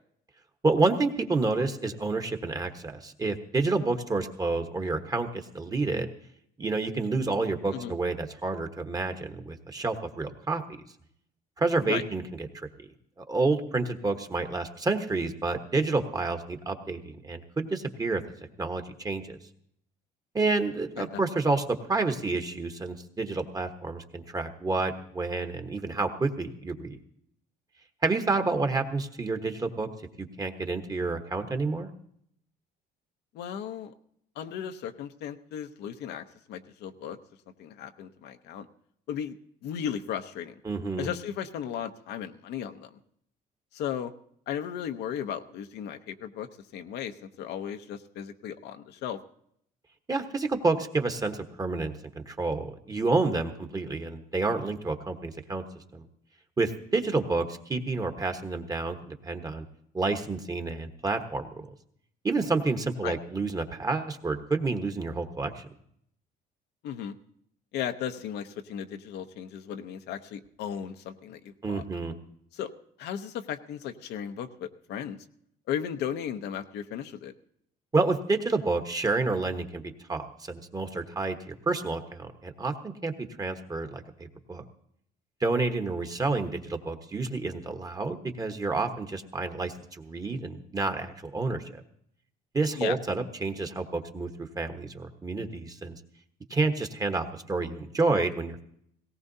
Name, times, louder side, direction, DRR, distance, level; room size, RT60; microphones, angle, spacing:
voice 1, 0.6-6.1 6.6-10.6 11.6-12.2 12.5-12.7 13.2-18.2 18.6-19.4 20.3-27.0 28.0-29.9 30.2-31.9 40.6-41.1 50.1-55.6 55.9-56.1 56.6-59.6 59.9-61.7 62.2-65.7 71.6-72.1 77.9-84.6 85.4-91.6 92.5-95.9 96.5-98.6, right 3 dB, 20° right, 6 dB, 1.2 m, -29 dB
voice 2, 33.3-33.9 34.4-37.2 37.6-38.7 39.1-39.4 39.6-40.6 41.0-43.0 43.7-44.1 44.5-49.2 63.0-63.2 66.8-67.1 67.7-71.8 72.5-72.7 73.0-75.2 75.7-77.3 92.7-93.0, left 9 dB, 80° left, 7 dB, 0.8 m, -36 dB
18.0 x 17.0 x 2.7 m, 0.69 s
cardioid pair, 110°, 17 cm